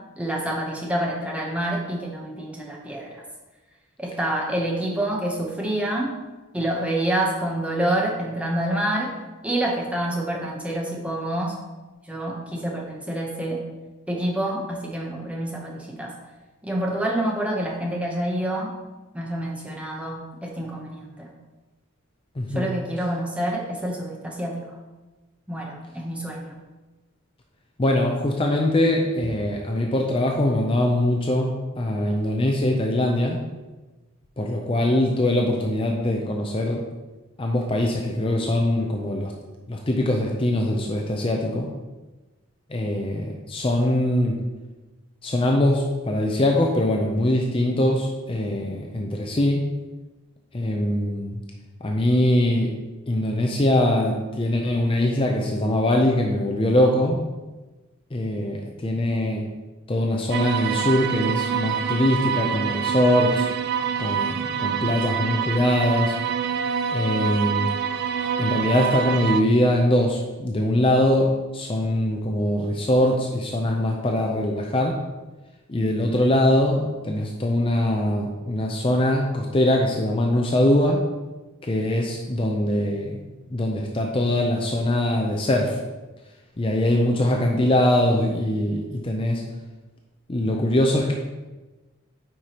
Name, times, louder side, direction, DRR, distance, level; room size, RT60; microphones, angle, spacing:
voice 1, 0.2-3.2 4.0-6.1 6.5-9.1 9.4-11.5 12.1-13.6 14.1-16.1 16.6-18.7 19.1-21.3 22.5-24.6 25.5-26.5, right 1 dB, 5° right, -1 dB, 0.9 m, -27 dB
voice 2, 22.4-22.7 27.8-33.4 34.4-36.8 37.4-39.3 39.7-41.7 42.7-44.4 45.2-49.7 50.5-51.4 51.8-52.8 53.1-57.2 58.1-59.5 59.9-63.5 64.0-66.2 66.9-67.7 68.4-75.0 75.7-81.0 81.6-83.2 83.5-85.8 86.6-89.4 90.3-91.1, left 1 dB, 25° left, 1 dB, 0.5 m, -22 dB
sound 1, 60.3-69.4, right 7 dB, 50° right, 0.4 m, -26 dB
8.9 x 4.8 x 2.9 m, 1.2 s
head